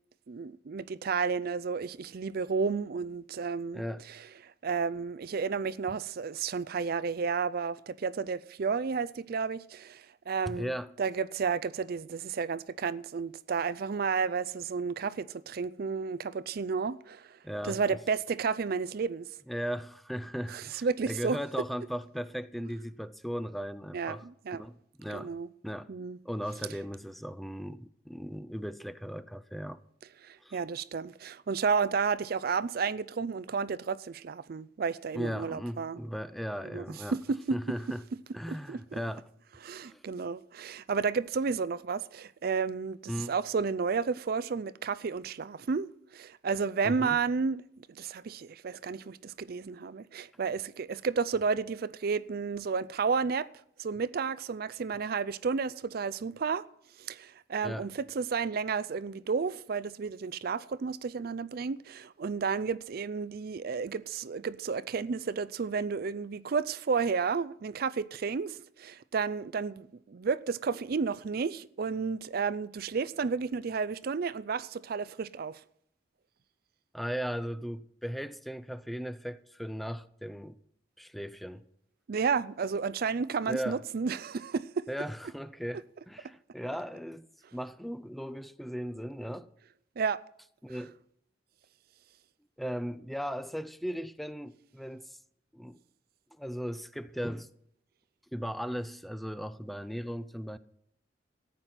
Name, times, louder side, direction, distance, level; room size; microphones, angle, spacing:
voice 1, 0.3-3.8 4.1-10.7 11.0-17.4 17.6-19.3 20.5-21.4 23.9-24.2 24.5-24.6 25.1-25.5 25.9-26.2 30.2-36.0 36.6-36.8 37.1-37.6 38.5-39.0 39.6-53.5 53.8-56.7 57.0-75.6 82.1-84.9 90.0-90.2, right 5 dB, 55° right, 0.4 m, -32 dB
voice 2, 3.7-4.0 10.5-10.9 17.4-17.8 19.5-24.3 24.5-25.3 25.6-25.9 26.2-29.8 30.4-30.6 35.1-37.2 37.5-38.0 38.3-39.3 39.9-40.0 43.1-43.3 46.8-47.2 57.6-57.9 76.9-80.6 81.0-81.7 83.5-83.8 84.9-89.5 90.6-91.0 92.6-95.2 95.5-95.8 96.3-97.5 98.3-100.6, equal, ahead, 0.5 m, -37 dB
14.0 x 9.5 x 5.8 m
head